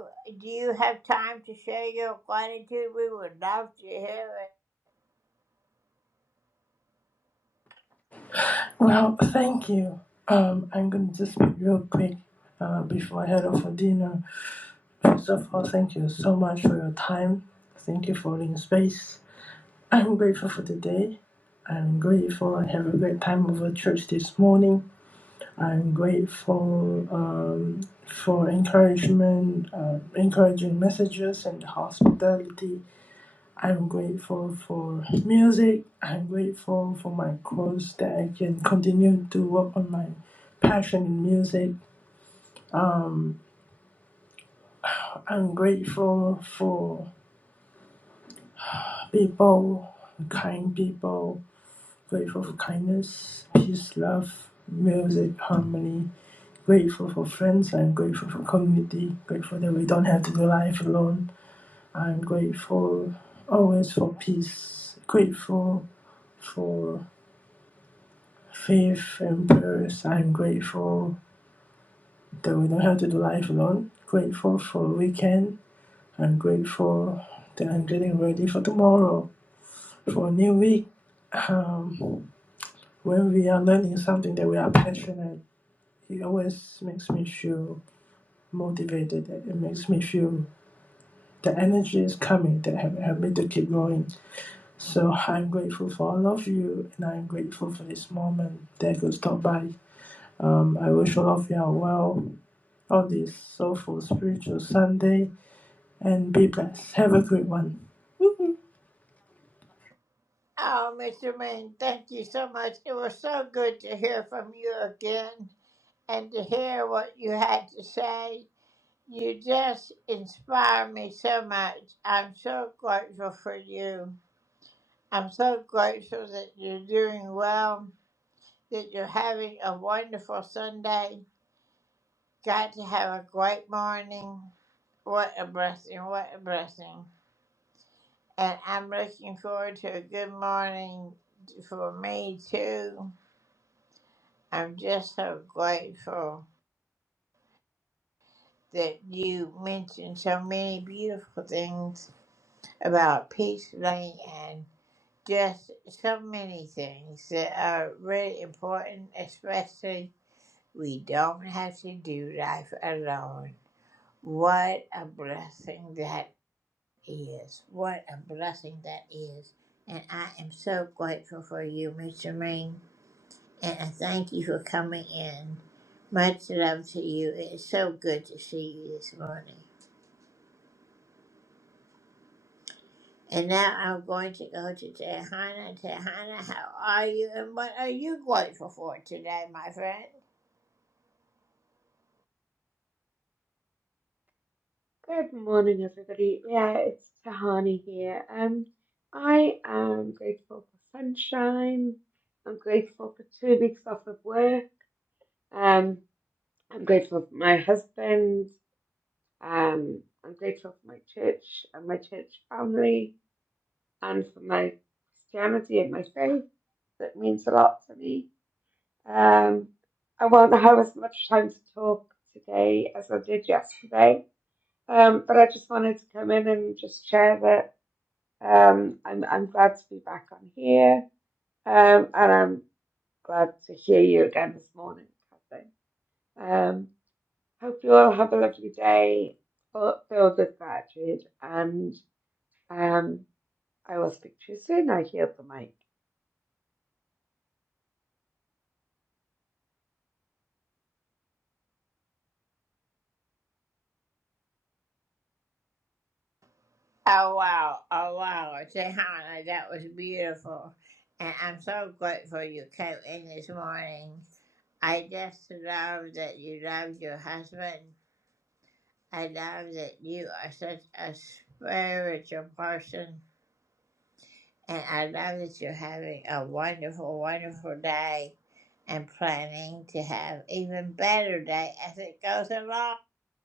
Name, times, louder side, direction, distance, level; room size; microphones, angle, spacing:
voice 1, 0.0-4.5 110.6-115.5 116.1-118.4 119.1-124.2 124.6-124.7 125.1-127.9 128.7-131.2 132.4-134.5 135.1-137.1 138.4-141.1 141.5-143.1 144.5-146.4 148.7-152.1 152.6-154.6 155.3-160.1 160.7-163.5 164.2-166.2 167.0-169.4 169.9-172.8 173.6-175.6 176.1-179.6 182.7-182.8 183.3-190.1 257.1-260.7 261.2-264.2 264.8-267.9 269.1-273.2 274.2-274.4 274.7-278.3 278.9-282.9, right 2 dB, 60° right, 0.8 m, -31 dB
voice 2, 8.1-9.9 10.3-12.1 12.6-14.7 15.0-17.4 17.9-19.6 19.9-21.1 21.7-24.8 25.4-32.8 33.6-40.2 40.6-41.7 42.7-43.3 44.8-47.0 48.6-51.4 52.1-56.1 56.7-61.2 61.9-63.1 63.5-65.8 66.4-67.0 68.5-71.1 72.4-73.8 74.1-75.5 76.2-79.2 79.7-80.8 81.3-82.2 82.6-82.7 83.0-85.4 86.1-87.8 88.5-90.4 91.4-99.7 100.0-102.3 102.9-105.3 106.0-107.7 108.2-108.5, left 1 dB, 25° left, 1.6 m, -24 dB
voice 3, 195.1-195.9 196.2-196.9 197.3-198.6 199.1-200.6 200.9-201.9 202.5-203.1 203.4-204.6 205.5-206.0 206.7-208.5 209.4-210.6 211.2-212.2 212.5-213.1 214.0-214.7 215.3-216.4 217.0-217.7 218.0-218.2 219.1-219.7 220.2-221.5 221.8-222.0 222.5-224.2 224.9-227.6 228.4-230.2 230.6-231.0 231.7-232.6 233.3-233.5 233.8-234.9 235.5-235.6 236.4-236.9 237.6-239.3 239.7-241.9 242.7-243.2 243.9-244.2 244.5-245.6, right 2 dB, 30° right, 0.5 m, -23 dB
10.0 x 3.7 x 2.9 m
wide cardioid pair, 50°, 6 cm